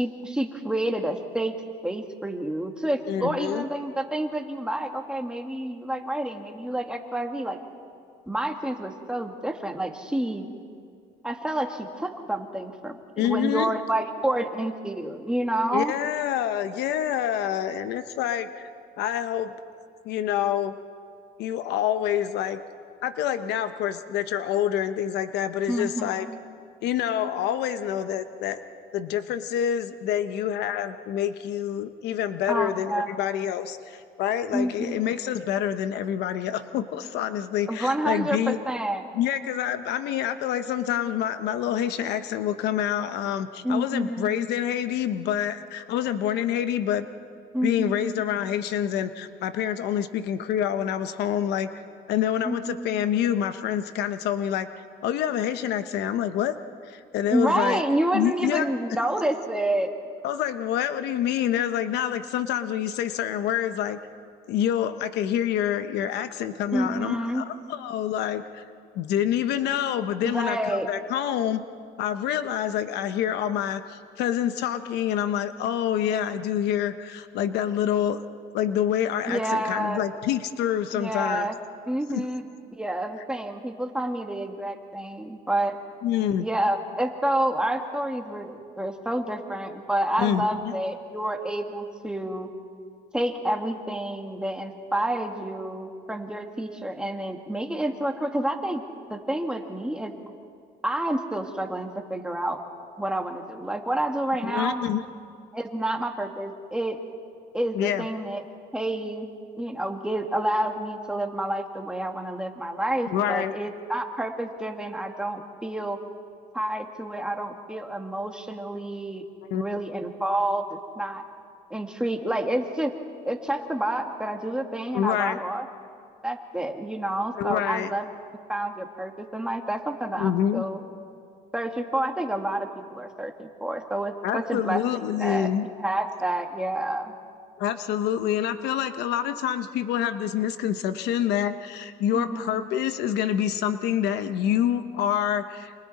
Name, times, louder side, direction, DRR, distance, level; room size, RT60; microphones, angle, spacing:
voice 1, 0.0-1.6 1.8-7.6 8.3-10.4 11.2-15.9 25.7-26.4 32.5-33.2 34.5-35.1 37.7-39.0 43.6-44.5 47.5-48.2 52.4-52.9 57.3-59.9 66.7-67.5 70.2-70.9 79.3-80.0 80.9-81.6 81.9-82.4 82.8-85.8 86.4-92.5 93.1-98.8 99.1-100.1 100.8-102.6 103.0-104.8 105.5-107.0 107.5-108.4 108.7-109.3 109.6-116.0 116.5-119.3 119.5-121.2 121.7-122.9 123.2-125.7 126.2-128.0 128.5-130.8 131.5-134.8 135.2-137.1 142.1-142.6, right 1 dB, 5° right, 3 dB, 2.0 m, -29 dB
voice 2, 3.1-3.6 13.2-13.7 15.7-18.7 19.0-19.5 20.0-20.8 21.4-22.6 23.0-26.3 26.8-28.6 28.9-38.6 39.1-47.1 47.6-51.7 52.1-54.7 55.0-56.5 56.8-57.8 58.1-58.7 60.2-64.0 64.5-68.6 68.9-71.6 72.0-78.2 78.5-81.5 82.1-82.2 86.0-86.5 90.2-90.7 104.4-105.0 107.7-108.0 113.1-113.6 119.5-119.8 124.9-125.4 127.4-127.9 130.2-130.7 134.2-135.6 137.6-145.7, left 10 dB, 80° left, 10 dB, 1.0 m, -27 dB
29.0 x 26.5 x 4.2 m, 2.2 s
cardioid pair, 110°, 17 cm